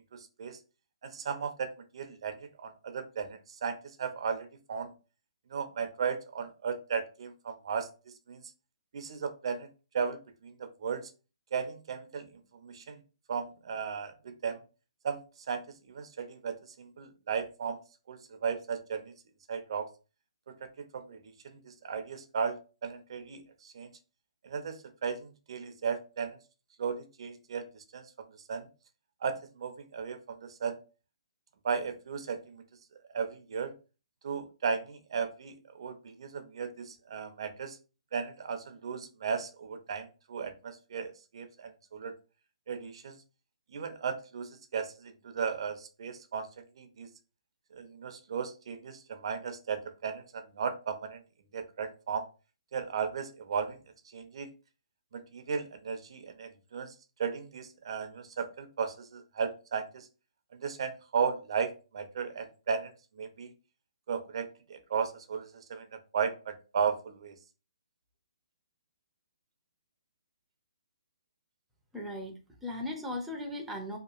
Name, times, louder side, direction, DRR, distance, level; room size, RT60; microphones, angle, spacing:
voice 1, 0.1-0.6 1.0-1.7 1.9-4.9 5.5-7.9 8.3-8.4 8.9-9.7 9.9-11.1 11.5-12.3 12.6-13.0 13.3-14.6 15.0-15.2 15.5-15.6 15.9-17.8 18.1-19.1 19.5-19.9 20.8-21.2 21.4-23.9 24.4-26.4 26.8-27.7 27.9-28.0 28.5-28.7 29.2-30.8 31.6-32.6 33.1-33.7 34.2-37.8 38.1-42.1 42.7-43.2 43.7-47.1 47.7-51.2 51.5-52.3 52.7-53.8 54.1-54.5 55.1-56.9 57.2-60.1 60.5-62.9 63.2-63.5 64.1-67.3, right 6 dB, 60° right, 8 dB, 0.5 m, -35 dB
voice 2, 71.9-74.0, left 1 dB, 5° right, 0 dB, 0.5 m, -38 dB
2.8 x 2.3 x 2.4 m, 0.33 s
hypercardioid pair, 155°, 3 cm